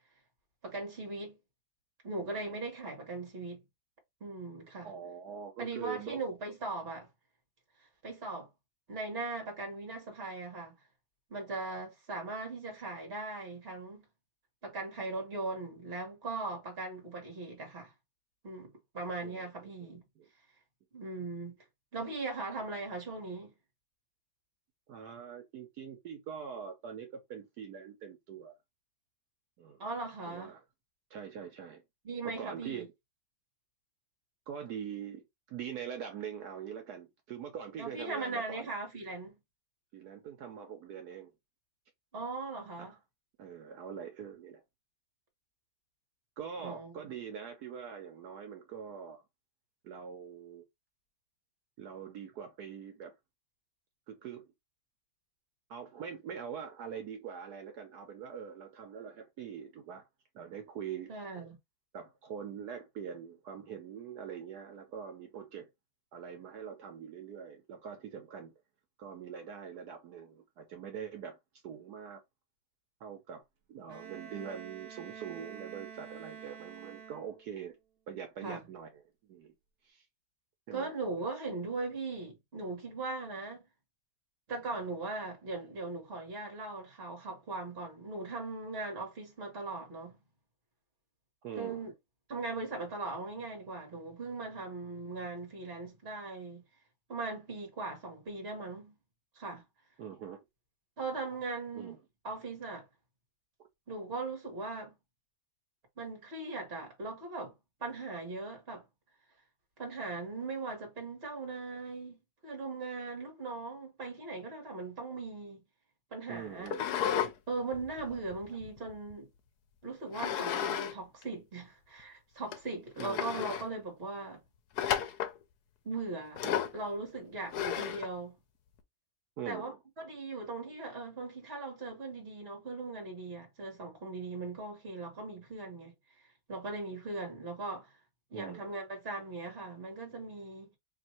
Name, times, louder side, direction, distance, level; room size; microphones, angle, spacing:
voice 1, 0.6-1.4 2.0-3.6 4.2-4.9 5.6-7.1 8.0-8.5 8.9-10.8 11.3-14.0 14.6-17.9 18.4-20.1 20.9-21.6 21.9-23.5 29.8-30.5 32.0-32.9 37.8-39.4 42.1-42.9 46.6-47.0 61.1-61.6 78.4-78.7 80.7-83.6 84.5-90.2 91.6-91.9 92.3-96.6 97.1-98.9 99.3-99.6 101.0-102.0 102.2-102.9 103.9-104.9 106.0-107.5 107.8-108.8 109.8-115.6 116.1-116.7 117.5-119.3 119.8-124.4 125.8-126.4 126.7-128.4 129.4-135.9 136.5-137.9 138.3-140.7, right 3 dB, 40° right, 1.6 m, -39 dB
voice 2, 4.8-6.2 19.2-20.2 24.9-28.5 29.6-29.8 30.3-30.6 31.1-31.8 32.2-32.9 34.5-38.7 39.9-41.3 42.8-42.9 43.4-44.6 46.4-49.2 49.8-50.6 51.8-53.2 54.1-54.5 55.7-60.1 60.3-61.4 61.9-65.7 66.1-68.5 69.0-71.4 71.6-72.2 73.0-73.4 73.7-77.8 78.1-79.5 79.8-80.0 80.7-80.9 91.4-91.9 100.0-100.4 101.7-102.0 116.3-117.0 123.0-123.3 126.4-126.6 129.4-129.8 138.3-138.7, right 8 dB, 75° right, 1.3 m, -43 dB
Bowed string instrument, 73.9-77.7, right 7 dB, 60° right, 0.8 m, -48 dB
sound 1, 116.7-117.3 117.7-119.1 120.1-120.9 121.2-121.3 122.0-122.1 122.5-122.6 123.0-123.7 124.8-125.4 126.4-126.8 127.5-128.1, left 9 dB, 75° left, 1.2 m, -33 dB
3.2 x 2.6 x 4.3 m
omnidirectional pair, 1.7 m